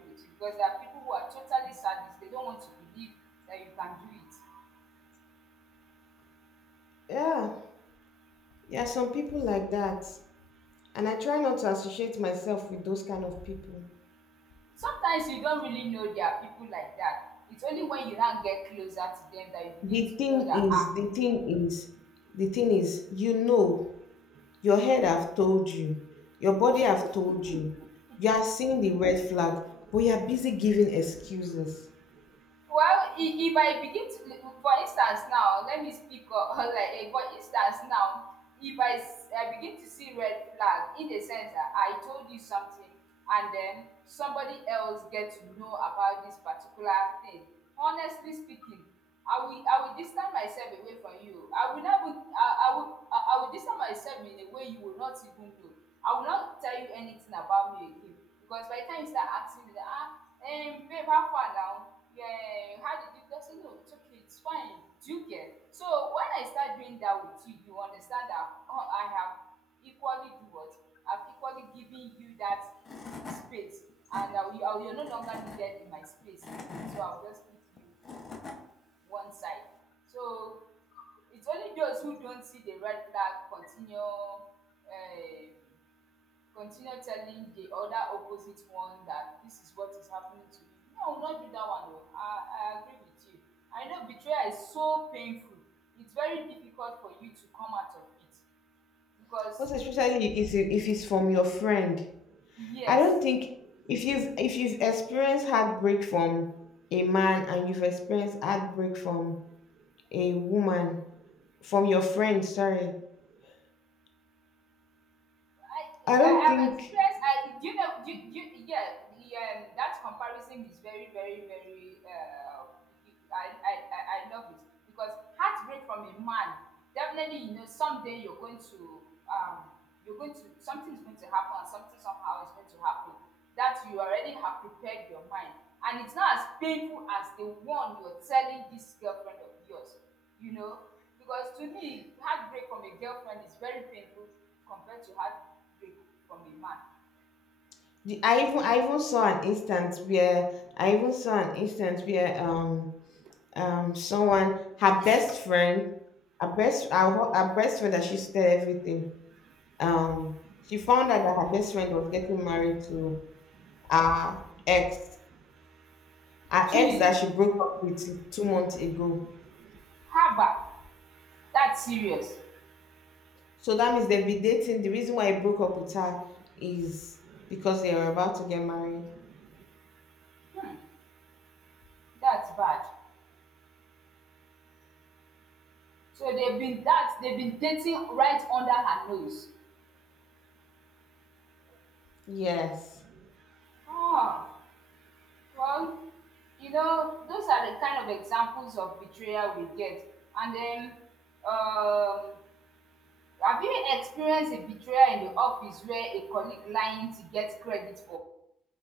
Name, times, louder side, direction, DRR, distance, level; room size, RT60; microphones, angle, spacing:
voice 1, 0.4-0.7 1.0-1.2 1.5-2.0 2.3-2.6 3.0-3.1 3.5-3.9 14.8-16.3 16.6-17.1 17.6-19.1 19.3-20.9 29.4-29.5 32.7-35.9 36.3-38.1 38.6-39.0 39.3-39.7 40.0-42.6 43.3-43.7 44.2-45.2 45.6-46.1 46.5-46.6 46.8-47.1 47.8-48.3 49.3-49.9 50.2-52.8 53.1-55.1 56.0-57.9 58.5-59.4 59.8-60.1 60.4-61.8 62.2-63.0 63.3-63.6 64.5-64.6 65.1-65.5 65.8-67.2 67.7-69.3 70.0-70.2 70.5-70.7 71.1-71.2 71.4-71.5 71.9-72.1 72.4-72.6 73.5-73.6 74.1-75.7 77.0-77.1 79.1-79.5 80.1-80.5 81.5-82.4 82.8-83.6 83.9-84.3 84.9-85.4 86.6-87.4 87.7-88.2 88.7-89.2 89.8-89.9 90.1-90.2 91.0-92.8 93.7-95.3 96.2-96.4 96.8-96.9 97.6-97.8 99.3-99.5 102.6-103.0 115.7-115.8 116.2-118.9 119.3-121.6 122.1-122.6 123.3-124.4 125.0-125.1 125.4-126.5 127.0-128.6 129.3-129.5 130.2-130.3 130.7-131.0 131.3-131.6 132.0-132.4 132.8-132.9 133.6-134.5 134.8-135.5 135.8-138.6 139.0-139.1 139.7-139.8 140.4-140.8 141.3-143.3 143.6-143.8 144.9-145.3 146.6-146.7 155.1-155.2 166.7-167.1 170.1-170.5 171.5-172.3 180.5-180.8 182.2-182.8 186.2-189.4 193.9-194.4 195.6-195.9 196.6-198.9 199.2-199.9 200.3-200.9 201.4-202.3 203.4-207.1 207.3-207.8 208.1-208.2, right 5 dB, 55° right, 6 dB, 0.5 m, -31 dB
voice 2, 7.1-7.5 8.7-10.0 10.9-13.3 13.7-13.8 19.8-21.8 22.3-23.8 24.6-26.0 26.4-27.7 28.2-29.5 29.9-31.7 99.6-102.0 102.9-103.4 103.9-106.4 106.9-109.3 110.1-111.0 111.6-112.9 116.1-116.7 148.0-150.5 150.8-152.9 153.6-154.5 154.8-155.8 156.4-159.0 159.8-160.3 160.7-163.1 163.9-164.4 164.7-164.9 166.5-169.2 173.6-176.2 176.6-177.0 177.6-179.0 192.3-192.7, left 5 dB, 85° left, 6 dB, 0.5 m, -26 dB
Tools / Wood, 72.5-72.6 72.8-73.4 73.9-74.2 75.0-75.6 76.2-77.0 77.8-78.6, left 3 dB, 30° left, 0.7 m, -42 dB
5.4 x 3.9 x 2.4 m, 0.76 s
cardioid pair, 170°, 0 cm